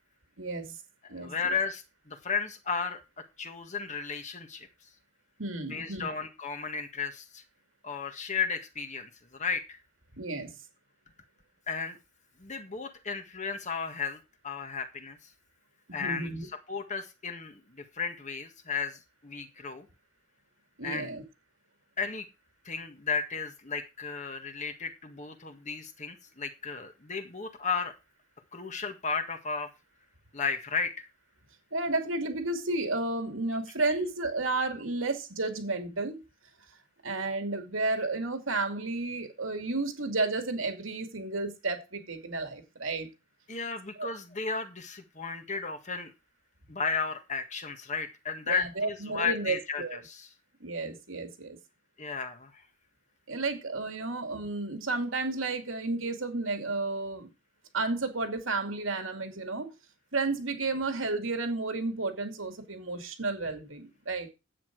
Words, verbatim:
Yes, yes, yes. Whereas the friends are a chosen relationships Hmm, based hmm. on common interests or shared experiences, right? Yes. And they both influence our health, our happiness, and Hmm. support us in different ways as we grow. And Yes. anything that is like uh, related to both of these things, like uh, they both are a crucial part of our life, right? Yeah, definitely. Because see, um, you know, friends are less judgmental, and where you know family uh, used to judge us in every single step we take in our life, right? Yeah, So, because they are disappointed often by our actions, right? And that yeah, they are is more why they judge invested. us. Yes, yes, yes. Yeah. Yeah, like uh, you know um, sometimes like uh, in case of neg- uh, unsupportive family dynamics, you know friends became a healthier and more important source of emotional well-being, right?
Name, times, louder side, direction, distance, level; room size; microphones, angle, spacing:
voice 1, 0.4-0.8 1.1-1.5 5.4-6.1 10.1-10.5 15.9-16.5 20.8-21.2 31.7-36.2 37.0-43.1 44.0-44.1 48.5-50.0 50.6-51.6 53.3-57.3 57.7-59.7 60.1-64.3, right 3 dB, 80° right, 2.5 m, -32 dB
voice 2, 1.0-4.7 5.7-7.4 7.8-9.8 11.7-12.0 12.4-15.2 15.9-16.3 16.7-19.8 20.8-21.1 22.0-22.3 22.6-27.9 28.5-29.7 30.3-31.1 43.5-46.1 46.7-50.3 52.0-52.6, left 5 dB, 35° left, 1.7 m, -34 dB
10.0 x 8.6 x 4.7 m
head